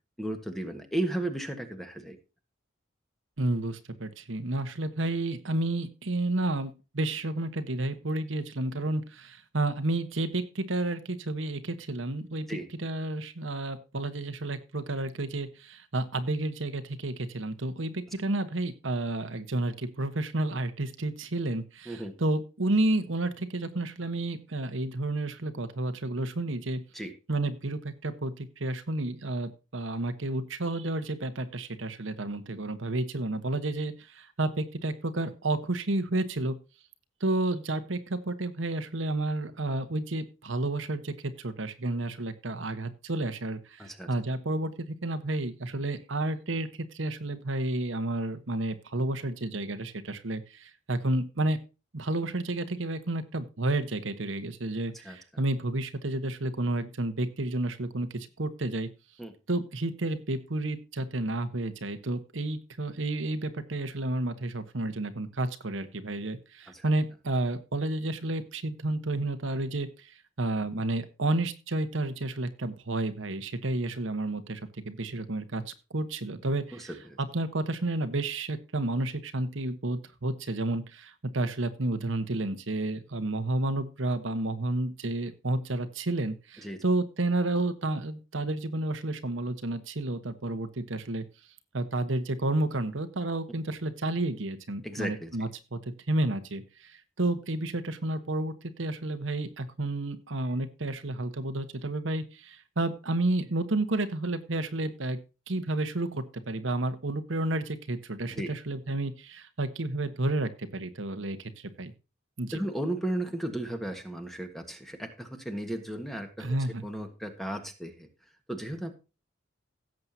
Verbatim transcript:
গুরুত্ব দিবেন না। এইভাবে বিষয়টাকে দেখা যায়। হুম, বুঝতে পারছি। না আসলে ভাই আমি এ না বেশ রকম একটা দ্বিধায় পড়ে গিয়েছিলাম। কারণ আ আমি যে ব্যক্তিটার আরকি ছবি এঁকেছিলাম, ওই জি, ব্যক্তিটার আ বলা যায় যে আসলে এক প্রকার আরকি ওই যে আ আবেগের জায়গা থেকে এঁকেছিলাম। তো ওই ব্যক্তিটা না ভাই আ একজন আরকি প্রফেশনাল আর্টিস্টই ছিলেন। হু, হু। তো উনি উনার থেকে যখন আসলে আমি আ এই ধরনের আসলে কথাবার্তাগুলো শুনি যে জি, মানে বিরূপ একটা প্রতিক্রিয়া শুনি আ বা আমাকে উৎসাহ দেওয়ার যে ব্যাপারটা সেটা আসলে তার মধ্যে কোনোভাবেই ছিল না। বলা যায় যে আ ব্যক্তিটা এক প্রকার অখুশি হয়েছিল। তো যার প্রেক্ষাপটে ভাই আসলে আমার আ ওই যে ভালোবাসার যে ক্ষেত্রটা সেখানে আসলে একটা আঘাত চলে আসে। আর আচ্ছা, আ আচ্ছা। যার পরবর্তী থেকে না ভাই আসলে আর্টের ক্ষেত্রে আসলে ভাই আমার মানে ভালোবাসার যে জায়গাটা সেটা আসলে এখন মানে ভালোবাসার জায়গা থেকে এখন একটা ভয়ের জায়গায় তৈরি হয়ে গেছে যে আচ্ছা, আচ্ছা। আমি ভবিষ্যতে যদি আসলে কোনো একজন ব্যক্তির জন্য আসলে কোনো কিছু করতে যাই হুম, তো হিতের বিপরীত যাতে না হয়ে যায়। তো এই খ এই এই ব্যাপারটাই আসলে আমার মাথায় সবসময়ের জন্য এখন কাজ করে আরকি ভাই। যে আচ্ছা, মানে আচ্ছা। আ বলা যায় যে আসলে সিদ্ধান্তহীনতা আর ওই যে আ মানে অনিশ্চয়তার যে আসলে একটা ভয় ভাই, সেটাই আসলে আমার মধ্যে সবথেকে বেশি রকমের কাজ করছিল। তবে বুঝতে পেরেছি। আপনার কথা শুনে না বেশ একটা মানসিক শান্তি বোধ হচ্ছে। যেমনটা আসলে আপনি উদাহরণ দিলেন যে আ মহামানবরা বা মহান যে মহৎ যারা ছিলেন, জি, জি। তো তেনারাও তা তাদের জীবনে আসলে সমালোচনা ছিল। তার পরবর্তীতে আসলে আ তাদের যে কর্মকাণ্ড তারাও হুম, কিন্তু আসলে চালিয়ে গিয়েছেন। মানে এক্সাক্টলি জি। মাঝপথে থেমে না যেয়ে। তো এই বিষয়টা শোনার পরবর্তীতে আসলে ভাই এখন আ অনেকটাই আসলে হালকা বোধ হচ্ছে। তবে ভাই আ আমি নতুন করে তাহলে ভাই আসলে আ কিভাবে শুরু করতে পারি? বা আমার অনুপ্রেরণার যে ক্ষেত্রটা জি। সেটা আসলে ভাই আমি আ কিভাবে ধরে রাখতে পারি তাহলে এক্ষেত্রে ভাই? জি। দেখুন অনুপ্রেরণা কিন্তু দুই ভাবে আসে মানুষের কাছে। সে একটা হচ্ছে নিজের জন্যে, আরেকটা হ্যাঁ, হচ্ছে হ্যাঁ। কোনো একটা কাজ দেখে। তো যেহেতু আপ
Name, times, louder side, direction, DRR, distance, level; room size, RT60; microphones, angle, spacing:
voice 1, 0.2-2.2 12.5-12.7 21.9-22.1 26.9-27.1 43.8-44.1 55.0-55.2 59.2-59.3 66.7-66.8 76.7-77.2 86.6-86.8 94.8-95.4 108.3-108.5 112.5-116.5 116.8-118.1 118.5-118.9, right 1 dB, ahead, 6 dB, 1.4 m, -34 dB
voice 2, 3.4-26.8 27.3-36.6 37.2-51.6 51.9-58.9 59.5-74.6 74.8-91.2 91.7-95.8 96.1-105.2 105.5-111.9 112.4-112.6 116.4-116.8, right 2 dB, 75° right, 9 dB, 1.2 m, -31 dB
17.0 x 7.6 x 2.8 m, 0.31 s
head